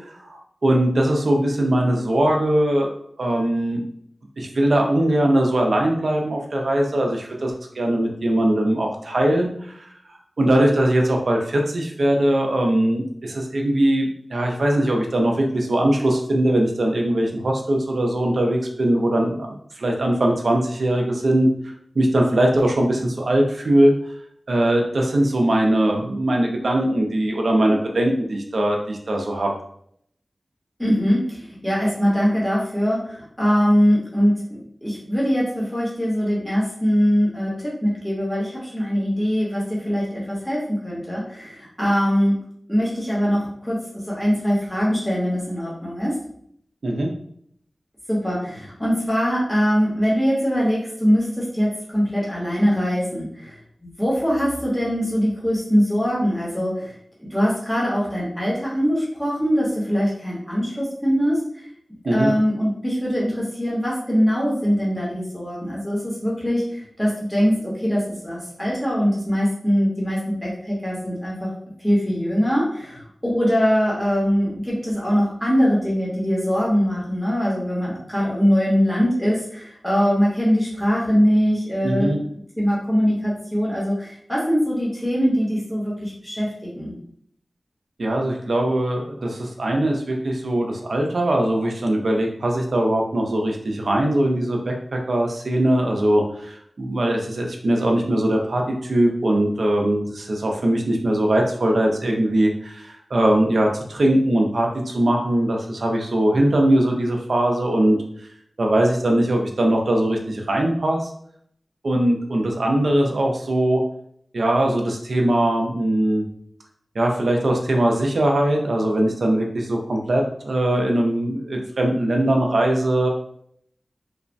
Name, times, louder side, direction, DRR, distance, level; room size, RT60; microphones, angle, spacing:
voice 1, 0.0-2.9 3.2-3.8 4.4-9.9 10.4-19.5 19.8-21.5 21.9-23.9 24.5-29.5 46.8-47.1 62.0-62.3 81.8-82.2 88.0-108.0 108.6-111.1 111.8-113.8 114.3-116.3 116.9-123.1, right 1 dB, 70° right, 1 dB, 0.5 m, -21 dB
voice 2, 30.8-34.3 34.8-42.4 42.7-46.1 48.1-56.9 57.2-61.7 62.0-71.5 71.8-82.3 82.6-86.9, equal, ahead, -6 dB, 0.9 m, -22 dB
3.1 x 2.0 x 2.5 m, 0.66 s
wide cardioid pair, 90°, 0 cm